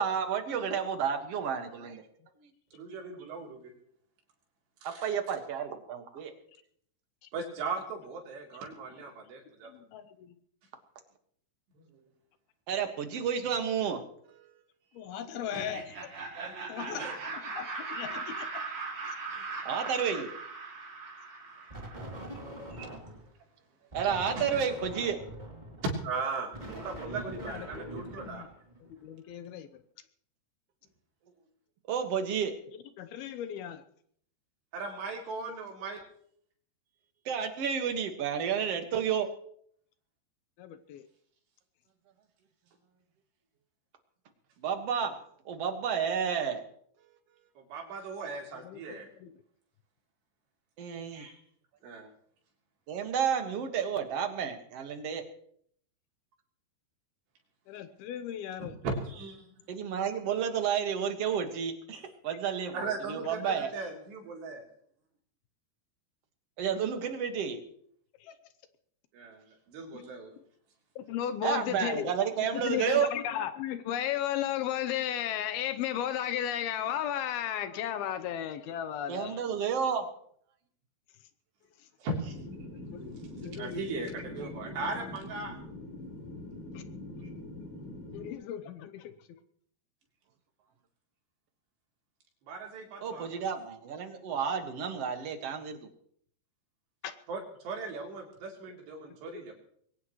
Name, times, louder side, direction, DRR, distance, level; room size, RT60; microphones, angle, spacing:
voice 1, 0.0-2.0 4.8-6.3 12.7-14.0 19.6-20.3 23.9-25.2 31.9-32.5 37.3-39.3 44.6-45.2 45.5-46.6 50.8-51.2 52.9-55.2 59.7-63.7 66.6-67.6 71.4-73.1 79.1-80.0 93.0-95.9, right 7 dB, 55° right, 5 dB, 1.9 m, -31 dB
voice 2, 2.7-3.7 4.8-5.1 7.3-9.7 15.3-15.7 16.4-17.2 19.3-19.5 22.8-22.9 24.5-24.6 26.0-28.5 34.7-36.0 47.6-49.1 51.1-51.4 51.8-52.1 58.6-59.5 61.9-62.1 62.7-64.6 69.1-70.4 82.0-82.3 83.5-85.5 92.4-93.3 97.3-99.5, right 3 dB, 80° right, -1 dB, 5.5 m, -38 dB
voice 3, 9.6-10.4 14.9-16.1 16.7-18.5 27.2-28.5 28.8-29.7 33.0-33.8 40.6-41.1 48.6-49.3 57.7-58.8 68.2-68.4 69.9-70.0 71.0-79.4 82.9-83.2 83.4-84.1 84.4-84.6 86.7-86.8 88.1-89.1 97.0-97.1, left 10 dB, 75° left, 10 dB, 2.5 m, -35 dB
Laughter, 15.5-22.3, right 4 dB, 35° right, 2.8 m, -39 dB
sound 1, 21.7-23.3 23.9-29.0, right 1 dB, 15° right, 2.0 m, -43 dB
sound 2, 82.2-88.3, left 1 dB, 35° left, 4.9 m, -43 dB
22.5 x 18.0 x 3.1 m, 0.65 s
omnidirectional pair, 4.8 m